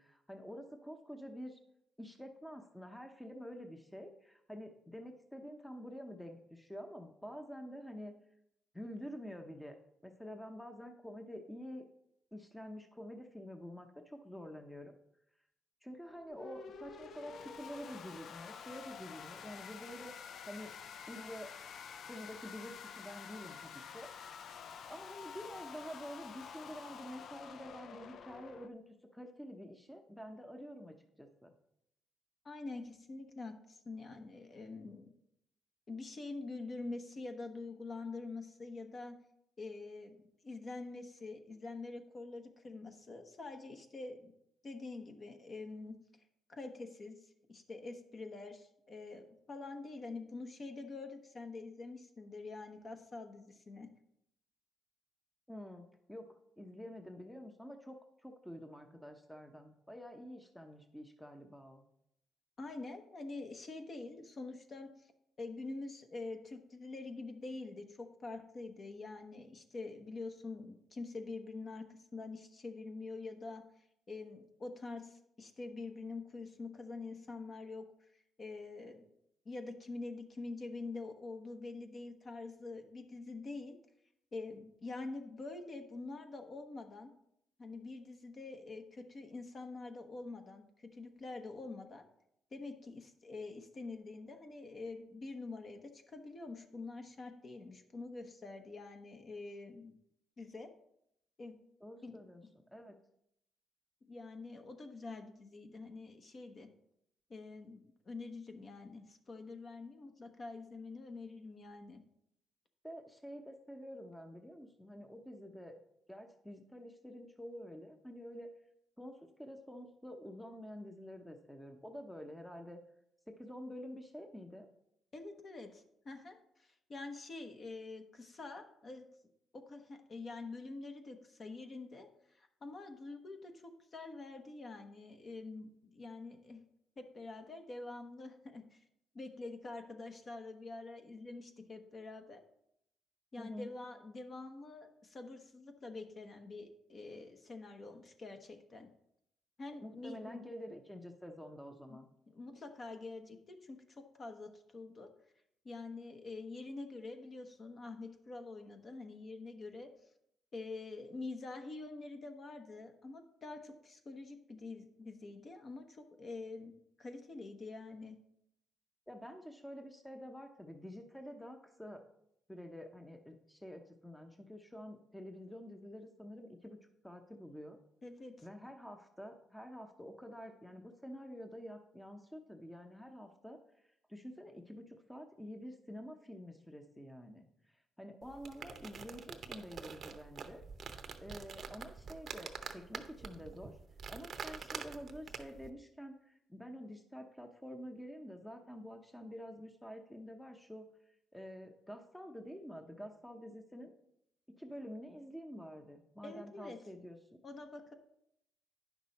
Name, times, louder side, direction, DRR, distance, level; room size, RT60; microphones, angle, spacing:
voice 1, 0.0-1.6 2.0-8.1 8.7-9.8 10.0-11.9 12.3-14.9 15.8-20.1 20.5-20.7 21.1-21.5 22.1-24.1 24.9-31.5 55.5-56.3 56.6-58.0 58.2-61.8 101.8-102.4 102.7-103.0 112.8-115.8 116.1-118.5 119.0-122.8 123.3-124.7 143.4-143.7 149.8-152.1 169.1-172.0 172.5-176.8 177.0-177.8 178.4-183.6 184.1-187.5 188.0-190.7 191.2-193.8 194.1-200.9 201.3-203.9 204.6-207.2, equal, 5° left, 5 dB, 0.8 m, -48 dB
sound 1, 16.1-28.7, left 7 dB, 65° left, 0.5 m, -49 dB
voice 2, 32.4-35.1 35.9-39.2 39.6-44.3 44.6-46.0 46.5-47.2 47.5-53.9 62.6-65.1 65.4-71.9 72.1-73.6 74.1-77.9 78.4-79.1 79.4-83.8 84.3-87.1 87.6-90.6 90.9-92.0 92.5-100.0 100.4-100.7 101.4-101.6 102.0-102.2 104.0-106.7 107.3-112.0 125.1-129.0 129.5-136.6 137.0-138.8 139.1-142.4 143.3-148.9 149.6-150.4 151.9-152.0 152.3-155.1 155.6-159.9 160.5-166.7 167.0-168.2 178.0-178.5 206.2-206.8 207.4-207.9, left 3 dB, 40° left, 5 dB, 1.1 m, -46 dB
sound 2, 188.2-195.7, right 5 dB, 50° right, 0.7 m, -46 dB
9.6 x 6.0 x 4.1 m, 0.77 s
cardioid pair, 90°, 0 cm